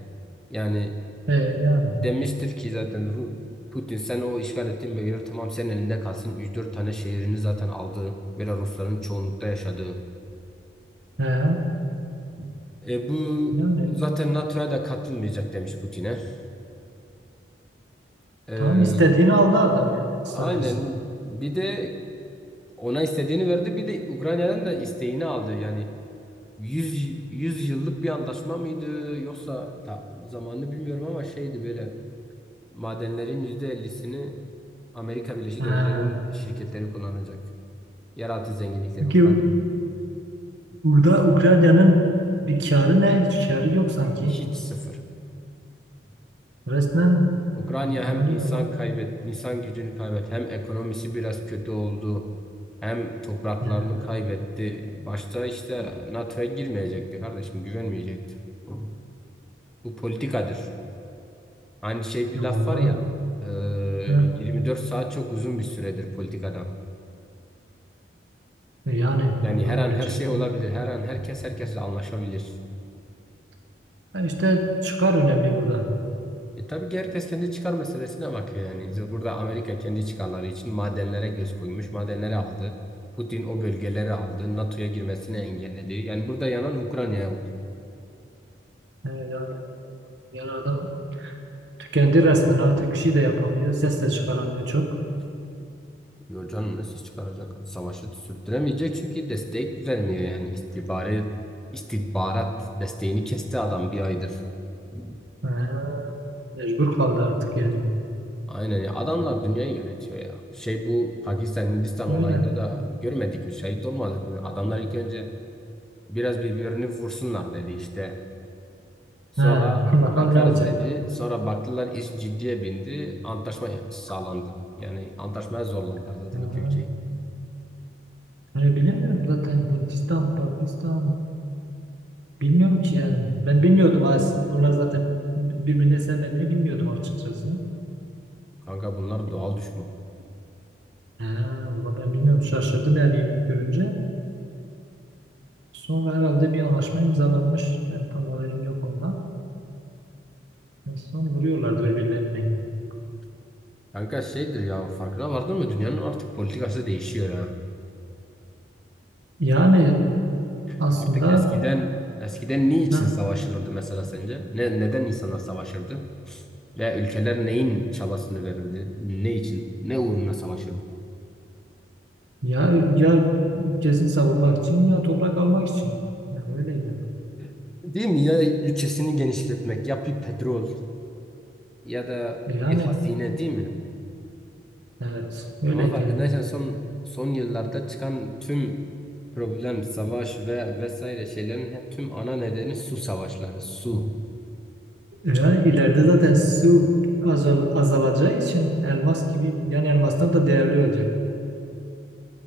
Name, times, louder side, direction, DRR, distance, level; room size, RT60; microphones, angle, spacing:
voice 1, 0.5-1.0 1.9-3.4 3.7-10.0 12.8-16.3 18.5-19.0 20.3-22.0 22.8-25.9 26.6-32.0 32.7-34.4 34.9-37.4 38.2-39.4 40.7-40.8 44.3-45.0 47.7-52.3 52.8-58.2 58.7-58.9 59.8-60.7 61.8-63.0 63.4-66.7 69.4-72.5 76.6-82.8 83.2-87.5 96.3-101.3 101.7-104.4 104.9-105.2 108.5-115.3 116.1-118.2 119.4-119.8 120.2-127.0 138.7-140.0 153.9-157.5 160.7-166.4 166.8-170.8 177.4-177.5 177.8-180.7 181.8-183.7 185.7-188.8 189.4-194.2, equal, 5° left, 4 dB, 0.7 m, -28 dB
voice 2, 1.3-2.0 11.2-11.7 12.4-12.5 13.5-13.9 18.6-20.6 35.6-36.1 39.0-39.4 40.8-42.1 42.4-44.5 46.7-47.4 47.8-48.7 53.6-54.2 62.3-63.0 64.1-64.4 68.9-70.5 74.1-75.8 89.0-89.6 90.3-90.9 91.2-91.3 91.9-94.9 105.4-106.2 106.5-107.9 112.1-112.5 119.4-120.7 126.3-126.9 128.5-131.2 132.4-137.6 141.2-143.9 145.9-149.1 150.9-152.5 159.4-160.1 160.8-161.5 162.9-163.1 172.4-175.9 176.3-177.1 182.5-183.0 185.0-186.2 195.2-201.0, right 1 dB, 70° right, 4 dB, 1.2 m, -21 dB
14.5 x 8.1 x 5.3 m, 2.6 s
head